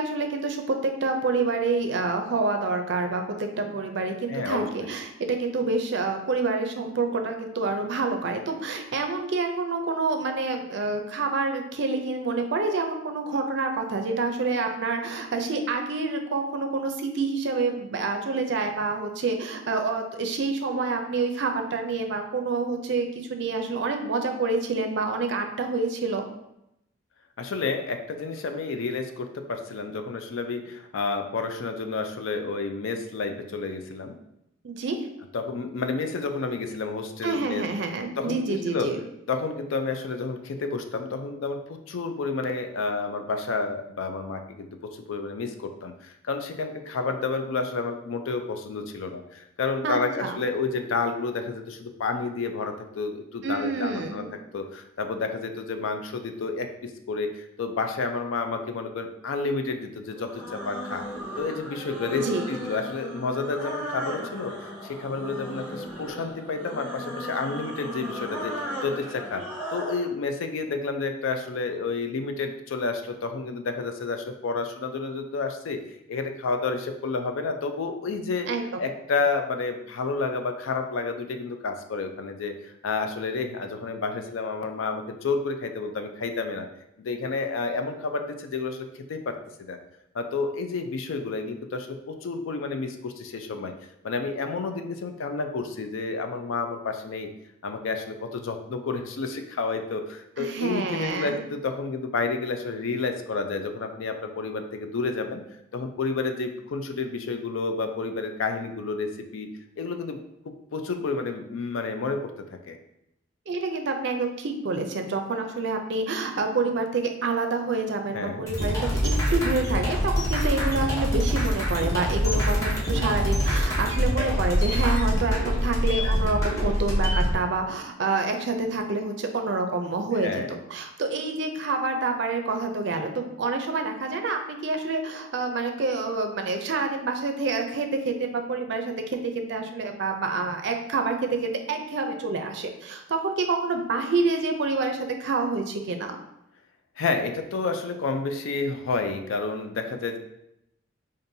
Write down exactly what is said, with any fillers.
আসলে কিন্তু সু প্রত্যেকটা পরিবারেই আ হওয়া দরকার বা প্রত্যেকটা পরিবারে কিন্তু হ্যাঁ, থাকে। অবশ্যই। এটা কিন্তু বেশ আ পরিবারের সম্পর্কটা কিন্তু আরো ভালো করে। তো এমন কি এখনো কোনো মানে আ খাবার খেলে কি মনে পড়ে যে এমন কোনো ঘটনার কথা যেটা আসলে আপনার আ সেই আগের কখনো কোনো স্মৃতি হিসাবে আ চলে যায় বা হচ্ছে আ অ সেই সময় আপনি ওই খাবারটা নিয়ে বা কোনো হচ্ছে কিছু নিয়ে আসলে অনেক মজা করেছিলেন বা অনেক আড্ডা হয়েছিল? আসলে একটা জিনিস আমি রিয়ালাইজ করতে পারছিলাম যখন আসলে আমি আ পড়াশোনার জন্য আসলে ওই মেস লাইফ এ চলে গেছিলাম। জি? তখন মানে মেসে যখন আমি গেছিলাম হোস্টেল, হ্যাঁ, হ্যাঁ, মেস হ্যাঁ, হ্যাঁ। তখন জি, কি জি, জি, হয়েছিল? জি। তখন কিন্তু আমি আসলে যখন খেতে বসতাম তখন কিন্তু আমার প্রচুর পরিমাণে আ আমার বাসা বা আমার মাকে কিন্তু প্রচুর পরিমাণে মিস করতাম। কারণ সেখানকার খাবার-দাবারগুলো আসলে আমার মোটেও পছন্দ ছিল না। কারণ তারা আচ্ছা। আসলে ওই যে ডালগুলো দেখা যেত শুধু পানি দিয়ে ভরা থাকতো, একটু ডালের হুম। দানা-টানা থাকতো। তারপর দেখা যেত যে মাংস দিত এক পিস করে। তো বাসায় আমার মা আমাকে মনে করেন আনলিমিটেড দিত যে যত ইচ্ছা মা খা। তো এই যে বিষয়গুলো জি। রেসিপি গুলো আসলে মজাদার যেমন খাবারও ছিল সেই খাবারগুলো যেমন একটা প্রশান্তি পাইতাম আর পাশাপাশি আনলিমিটেড যে বিষয়টা যে যত ইচ্ছা খা। তো এই মেসে গিয়ে দেখলাম যে একটা আসলে ওই লিমিটেড চলে আসলো। তখন কিন্তু দেখা যাচ্ছে যে আসলে পড়াশোনার জন্য যেহেতু আসছি, এখানে খাওয়া-দাওয়ার হিসেব করলে হবে না। তবুও ওই যে একদম। একটা মানে ভালো লাগা বা খারাপ লাগা দুই টাই কিন্তু কাজ করে ওখানে যে আ আসলে রে আ যখন আমি বাসায় ছিলাম আমার মা আমাকে জোর করে খাইতে বলত। আমি খাইতামই না। কিন্তু এখানে আ এমন খাবার দিচ্ছে যেগুলো আসলে খেতেই পারতেছি না। আ তো এই যে এই বিষয়গুলা এগুলো কিন্তু আসলে প্রচুর পরিমাণে মিস করছি সেই সময়। মানে আমি এমনও দিন গেছে আমি কান্না করছি যে আমার মা আমার পাশে নেই। আমাকে আসলে কত যত্ন করে আসলে সে খাওয়াইতো। তো এই জিনিসগুলা হ্যাঁ। কিন্তু তখন কিন্তু বাইরে গেলে আসলে রিয়ালাইজ করা যায়। যখন আপনি আপনার পরিবার থেকে দূরে যাবেন, তখন পরিবারের যে খুনসুটির বিষয়গুলো বা পরিবারের কাহিনীগুলো, রেসিপি এগুলো কিন্তু খুব প্রচুর পরিমাণে উম মানে মনে পড়তে থাকে। এটা কিন্তু আপনি একদম ঠিক বলেছেন। যখন আসলে আপনি আ পরিবার থেকে আলাদা হয়ে যাবেন বা হ্যাঁ, পরিবারের থেকে একটু দূরে থাকবেন, তখন কিন্তু এগুলো আসলে বেশি মনে পড়ে বা এগুলোর কথা কিন্তু সারাদিন আসলে মনে পড়ে যে হ্যাঁ, হয়তো এখন থাকলে অন্যরকম হতো ব্যাপারটা বা আ একসাথে থাকলে হচ্ছে অন্যরকম হয়ে হ্যাঁ। যেত। তো এই যে খাবার-দাবারের কথা তো গেল। তো অনেক সময় দেখা যায় না আপনি কি আসলে আ মানে কে অ মানে সারাদিন বাসায় থে খেতে, খেতে বা পরিবারের সাথে খেতে, খেতে আসলে বা বা আ এক খাবার খেতে, খেতে একঘেয়েমি চলে আসে। তখন কি কখনো বাহিরে যেয়ে পরিবারের সাথে খাওয়া হয়েছে কিনা? হ্যাঁ, এটা তো আসলে কম বেশি হয়ই। কারণ দেখা যায়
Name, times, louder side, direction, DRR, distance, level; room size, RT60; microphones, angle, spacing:
voice 1, 0.0-26.3 34.6-35.1 37.2-39.0 49.8-50.4 53.4-54.3 62.2-62.5 78.5-78.8 100.4-101.4 113.5-146.2, right 3 dB, 65° right, 5 dB, 0.4 m, -27 dB
voice 2, 4.3-4.7 27.4-34.1 35.3-37.6 38.2-38.9 39.3-54.2 54.5-61.0 61.4-69.4 69.7-75.8 76.1-78.5 78.8-86.7 87.0-89.8 90.1-93.7 94.0-97.3 97.6-105.4 105.7-109.5 109.8-110.2 110.7-112.8 118.1-118.4 122.3-122.6 130.2-130.6 147.0-150.2, left 4 dB, 90° left, 6 dB, 0.4 m, -30 dB
sound 1, 60.2-70.1, equal, 70° left, 1.1 m, -36 dB
sound 2, 118.5-127.3, equal, 15° left, 0.8 m, -24 dB
5.2 x 2.5 x 2.6 m, 0.82 s
head